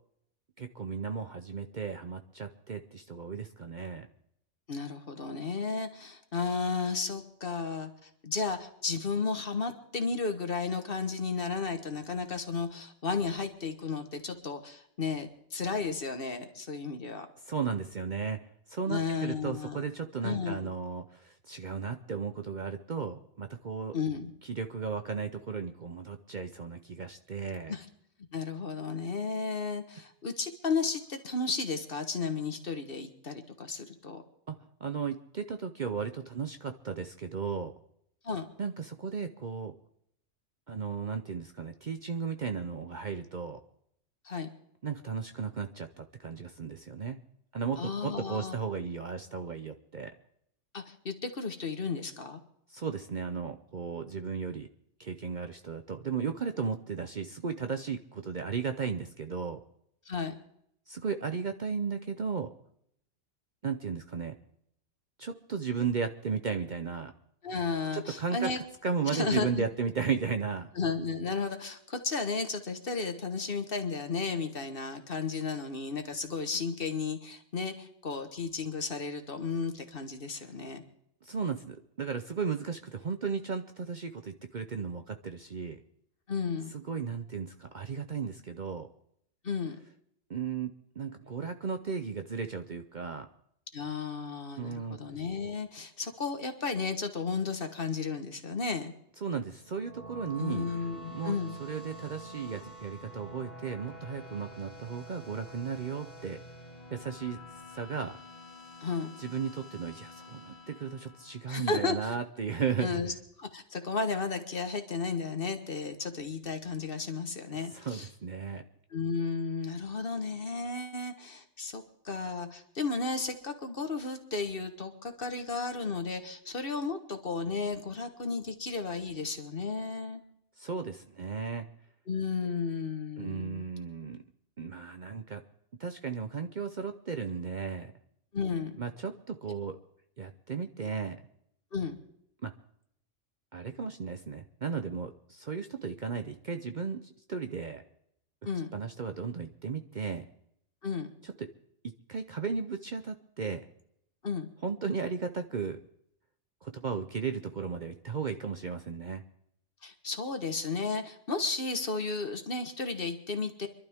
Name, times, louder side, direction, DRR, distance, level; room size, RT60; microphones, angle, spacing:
voice 1, 0.6-4.1 17.5-18.4 18.7-24.0 24.4-27.7 34.5-34.6 34.8-37.7 38.6-39.7 40.7-43.6 44.8-47.2 47.5-50.1 52.7-54.7 55.0-59.6 60.9-62.5 63.6-64.4 65.2-67.1 67.9-68.5 68.8-70.7 81.2-85.8 86.7-88.9 90.3-93.3 94.6-95.0 99.2-100.7 101.1-106.4 106.9-107.4 107.7-108.2 109.2-112.9 117.6-118.6 130.6-131.7 133.2-134.2 134.6-135.4 135.8-137.9 138.8-139.8 140.2-141.2 142.4-142.5 143.5-147.8 148.7-150.3 151.4-151.5 151.8-153.7 154.6-155.8 156.6-159.2, right 6 dB, 45° right, 7 dB, 0.7 m, -35 dB
voice 2, 4.7-17.3 18.9-19.9 20.2-20.7 23.9-24.3 27.7-27.8 28.3-34.2 38.2-38.5 44.2-44.5 47.8-48.6 50.7-52.4 60.0-60.4 67.4-68.6 69.1-69.7 70.7-80.8 86.3-86.7 89.4-89.8 93.7-98.9 100.4-101.6 108.8-109.1 111.5-112.1 112.8-118.1 118.9-130.2 132.1-133.7 138.3-138.8 141.7-142.0 148.4-148.7 150.8-151.1 154.2-154.5 159.8-163.7, left 4 dB, 50° left, 7 dB, 1.5 m, -33 dB
sound 1, 99.6-111.9, equal, 30° left, 2.0 m, -48 dB
26.0 x 12.0 x 3.5 m, 0.72 s
omnidirectional pair, 1.3 m